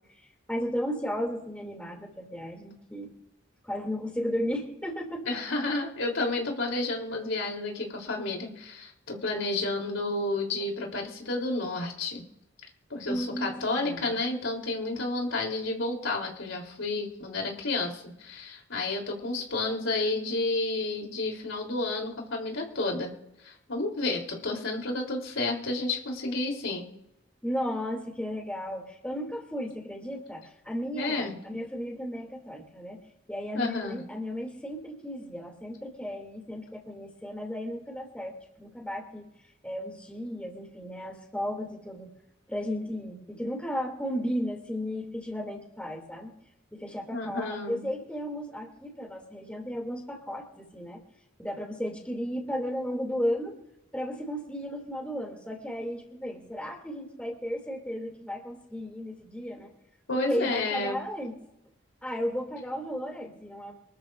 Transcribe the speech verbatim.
Mas eu tô ansiosa, assim, animada pra viagem, que quase não consigo dormir. Eu também tô planejando umas viagens aqui com a família. Tô planejando de ir pra Aparecida do Norte, porque eu sou Hum, católica, sim. né? Então tenho muita vontade de voltar lá, que eu já fui quando era criança. Aí eu tô com uns planos aí de, de final do ano com a família toda. Vamos ver, tô torcendo pra dar tudo certo e a gente conseguir ir sim. Nossa, que legal. Eu nunca fui, você acredita? A minha, a É, minha família também é católica, né? E aí a minha mãe, a aham. minha mãe sempre quis ir, ela sempre quer ir, sempre quer conhecer, mas aí nunca dá certo, tipo, nunca bate é, os dias, enfim, né? As folgas e tudo pra gente ir. A gente nunca combina, assim, e efetivamente faz, sabe? De fechar pacote. Eu sei Aham. que tem alguns, aqui pra nossa região tem alguns pacotes, assim, né? Que dá pra você adquirir e ir pagando ao longo do ano para você conseguir ir no final do ano. Só que aí, tipo, vem, será que a gente vai ter certeza que vai conseguir ir nesse dia, né? Porque Pois aí vai é, pagar antes. Ah, eu vou pagar o valor antes, e não é.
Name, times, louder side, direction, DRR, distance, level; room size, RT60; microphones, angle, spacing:
voice 1, 0.5-3.1 3.6-5.3 13.1-14.1 27.4-33.0 33.3-39.3 39.6-42.1 42.5-46.3 46.7-51.0 51.4-53.5 53.9-59.7 60.2-61.4 62.0-63.7, equal, 5° left, 0 dB, 2.9 m, -34 dB
voice 2, 5.3-12.2 12.9-23.1 23.4-26.9 31.0-31.4 33.5-34.0 47.1-47.8 60.1-61.0, left 2 dB, 85° left, 1 dB, 3.8 m, -31 dB
25.5 x 13.0 x 2.7 m, 0.88 s
head